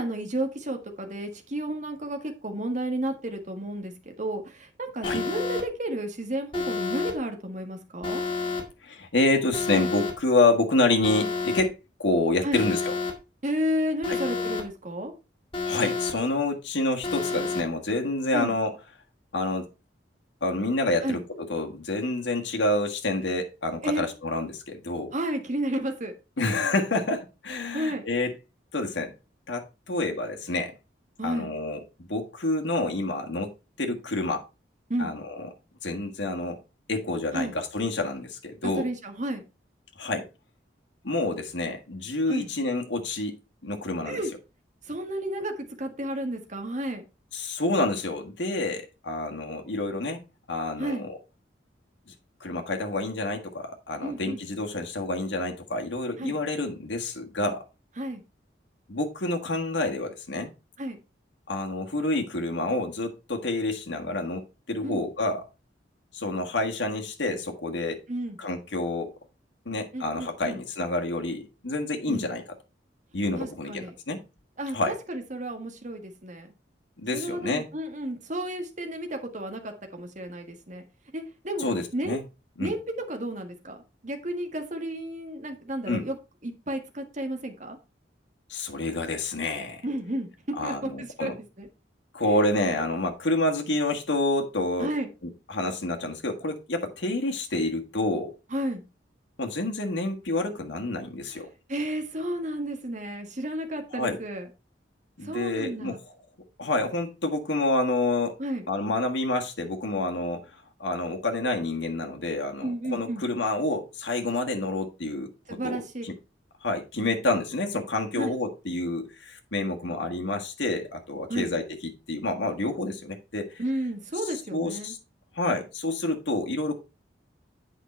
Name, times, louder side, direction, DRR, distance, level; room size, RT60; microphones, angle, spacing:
voice 1, 0.0-8.2 12.4-12.6 13.4-15.1 18.3-18.5 21.0-21.2 23.8-24.0 25.1-26.1 27.7-28.0 31.2-31.5 34.9-35.1 37.3-37.5 38.6-39.4 42.3-42.5 44.1-44.3 44.9-47.0 50.8-51.0 54.0-54.4 56.2-56.4 58.0-58.2 60.8-61.0 64.8-65.0 68.1-68.4 69.9-70.6 72.1-72.3 73.4-73.9 74.6-76.5 77.1-80.8 81.1-82.2 82.6-82.8 83.1-83.8 84.0-86.2 86.4-87.8 89.8-90.3 90.6-91.3 91.6-91.7 92.2-92.4 94.8-95.1 98.5-98.8 101.7-104.5 105.2-106.0 108.4-108.6 112.6-113.2 115.5-116.0 118.2-118.3 121.3-121.5 123.6-124.9, right 1 dB, 45° right, 5 dB, 1.7 m, -32 dB
Alarm, 5.0-5.6 6.5-7.1 8.0-8.6 9.5-10.1 11.0-11.6 12.5-13.1 14.0-14.6 15.5-16.1 17.0-17.6, left 4 dB, 30° left, 1.9 m, -29 dB
voice 2, 8.8-12.9 14.1-14.2 15.6-18.7 19.3-19.7 20.4-25.1 26.4-28.3 28.7-29.1 29.5-30.7 31.2-33.5 33.8-34.4 35.0-35.5 35.8-36.6 36.9-38.9 40.0-40.2 41.0-43.3 43.6-44.2 47.3-50.2 50.5-51.2 52.4-57.6 58.9-60.5 61.5-65.4 66.1-68.0 68.4-69.1 69.6-72.4 73.1-74.2 74.7-75.0 77.0-77.7 81.6-82.2 82.6-82.7 85.8-86.0 88.5-89.8 90.6-91.4 92.1-94.9 95.2-98.3 99.4-101.5 103.9-104.2 105.2-106.0 106.6-108.3 108.7-110.4 110.8-116.1 116.6-123.5 124.2-125.0 125.3-126.8, left 2 dB, 80° left, 2 dB, 1.6 m, -28 dB
8.2 x 5.5 x 4.4 m, 0.28 s
head